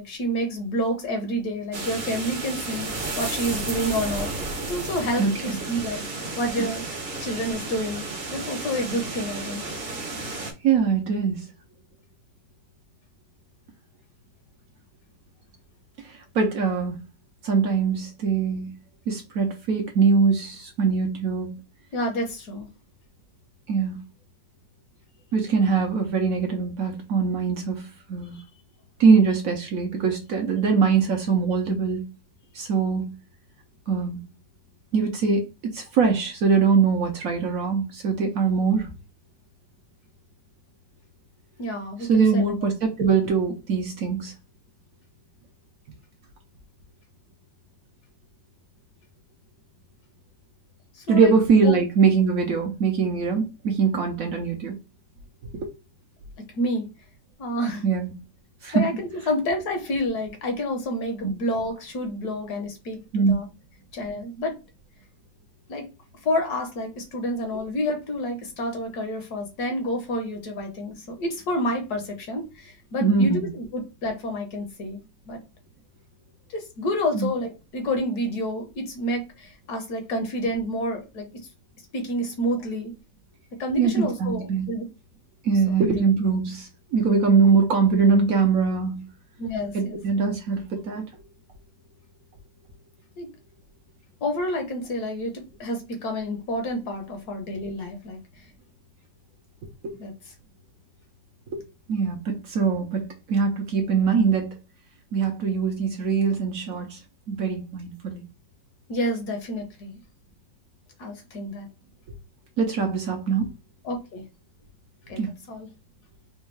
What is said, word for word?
She makes blogs every day, like your family can see what she is doing or not. It also helps to Okay. see like what your children is doing. That's also a good thing, I think. Yeah, it is. But uh, sometimes they spread fake news on YouTube. Yeah, that's true. Yeah, which can have a very negative impact on minds of uh, teenagers, especially because th- th- their minds are so moldable. So um, you would say it's fresh, so they don't know what's right or wrong. So they are more, Yeah, we so can they're say more that. perceptible to these things. So Did you like ever feel like making a video, making you know, making content on YouTube? like me. Uh, Yeah. Like I can sometimes I feel like I can also make a blog, shoot blog and speak to Mm. the channel. But like for us like students and all, we have to like start our career first, then go for YouTube, I think. So it's for my perception. But YouTube is Mhm. a good platform I can say. But it is good also like recording video. It's make us like confident more like it's speaking smoothly. The Yes, communication also. exactly. Yeah, So it improves. We could become more confident on camera. yes, It, yes. it does help with that. Like overall I can say like YouTube has become an important part of our daily life. Like that's Yeah, but so, but we have to keep in mind that we have to use these reels and shorts very mindfully. yes, definitely. I also think that. Let's wrap this up now. Okay, okay, Yeah. that's all.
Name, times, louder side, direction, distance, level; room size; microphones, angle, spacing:
voice 1, 0.0-4.3 4.6-6.8 7.2-9.6 21.9-22.7 41.6-42.7 50.9-51.3 51.6-51.8 56.5-56.9 57.4-57.8 58.7-63.5 63.9-64.6 65.7-65.9 66.2-75.0 75.3-75.4 76.5-81.3 81.9-82.9 83.6-84.8 85.7-86.1 89.4-90.0 93.2-93.3 94.2-98.2 100.0-100.1 108.9-110.0 111.0-111.7 113.8-114.2 115.1-115.2 115.5-115.7, equal, 65° left, 1.3 m, -29 dB
sound 1, 1.7-10.5, right 3 dB, 45° right, 0.9 m, -32 dB
voice 2, 5.2-5.6 6.6-6.7 10.6-11.5 16.0-17.0 17.4-18.7 19.1-21.6 23.7-24.0 25.3-28.4 29.0-32.1 32.5-33.1 33.9-34.2 34.9-38.9 42.1-44.3 51.1-54.8 57.8-58.1 58.6-58.9 63.1-63.3 73.0-73.4 77.1-77.3 83.8-84.7 85.4-89.0 89.7-91.1 101.9-104.5 105.1-107.0 107.3-108.2 112.6-113.5 115.2-115.3, right 5 dB, 65° right, 0.9 m, -22 dB
4.3 x 2.3 x 3.1 m
omnidirectional pair, 1.9 m